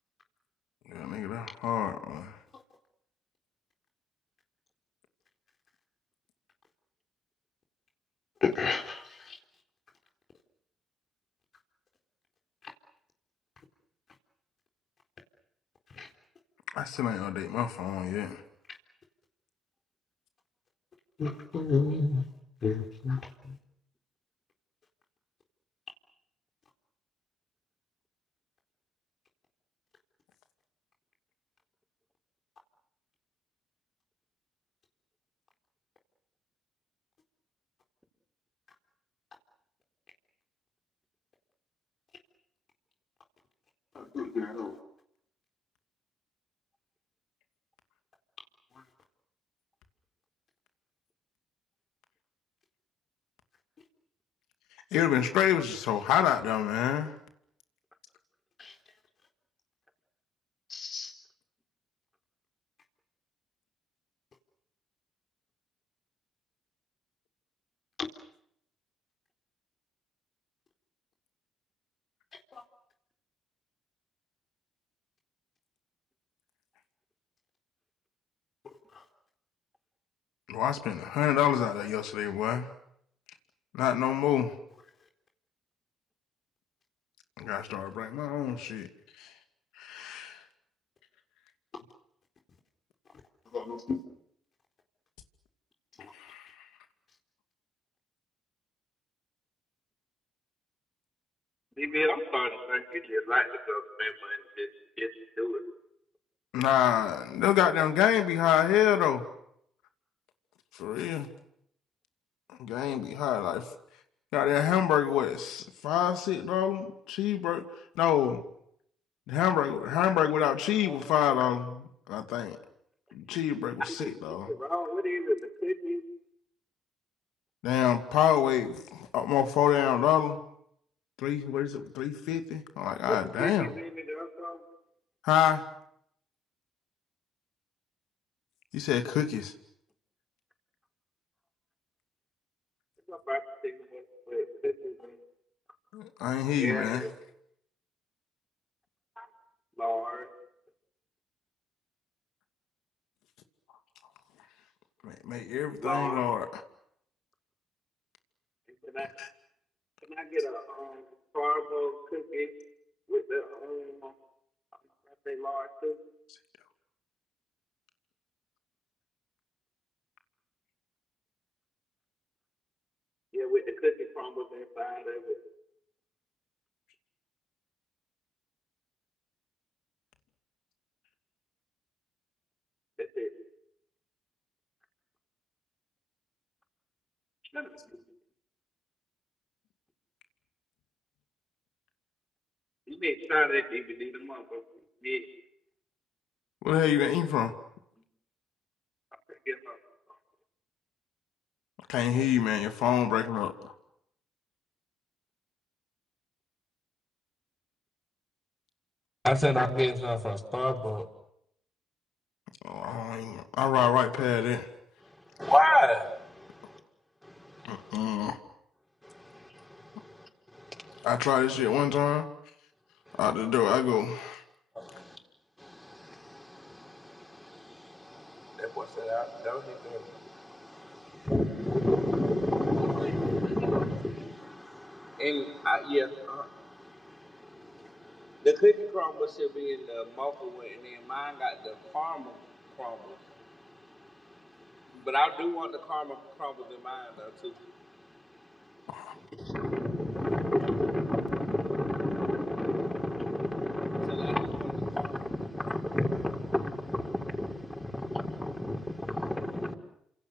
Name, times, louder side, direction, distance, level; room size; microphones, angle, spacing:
voice 1, 0.9-2.4 16.7-18.4 54.9-57.1 80.5-82.7 83.7-84.5 87.4-88.9 89.2-89.3 89.8-90.4 96.1-96.5 106.5-109.2 110.7-111.3 112.6-113.6 114.3-117.6 118.0-118.4 119.3-122.6 123.1-124.5 127.6-130.4 131.2-133.7 135.2-135.6 138.7-139.5 145.9-147.0 155.0-156.6 159.2-159.3 196.6-197.5 201.9-203.7 212.6-214.7 217.7-218.4 221.0-222.2 223.2-224.4 248.9-249.1, left 10 dB, 85° left, 2.5 m, -27 dB
voice 2, 8.4-9.4 16.0-16.1 21.2-22.2 22.6-23.2 43.9-44.8 58.6-58.7 60.7-61.1 93.5-94.0, left 4 dB, 50° left, 4.2 m, -31 dB
voice 3, 101.8-104.7 105.0-105.1 105.4-105.6 120.1-120.2 120.8-121.1 123.8-124.1 124.5-126.0 133.1-134.6 143.1-145.2 146.6-147.1 149.2-149.3 149.8-150.3 155.8-156.3 158.8-159.1 160.1-161.0 161.3-162.5 163.1-164.1 165.3-166.0 173.3-175.4 183.2-183.3 187.5-188.0 192.9-194.6 195.0-195.3 199.5-199.8 209.2-211.1 213.8-213.9 215.1-216.8 217.2-218.0 219.0-221.1 223.1-223.2 224.7-225.2 225.6-259.7, left 1 dB, 10° left, 6.0 m, -32 dB
30.0 x 27.0 x 6.9 m
supercardioid pair, 70°, 0 cm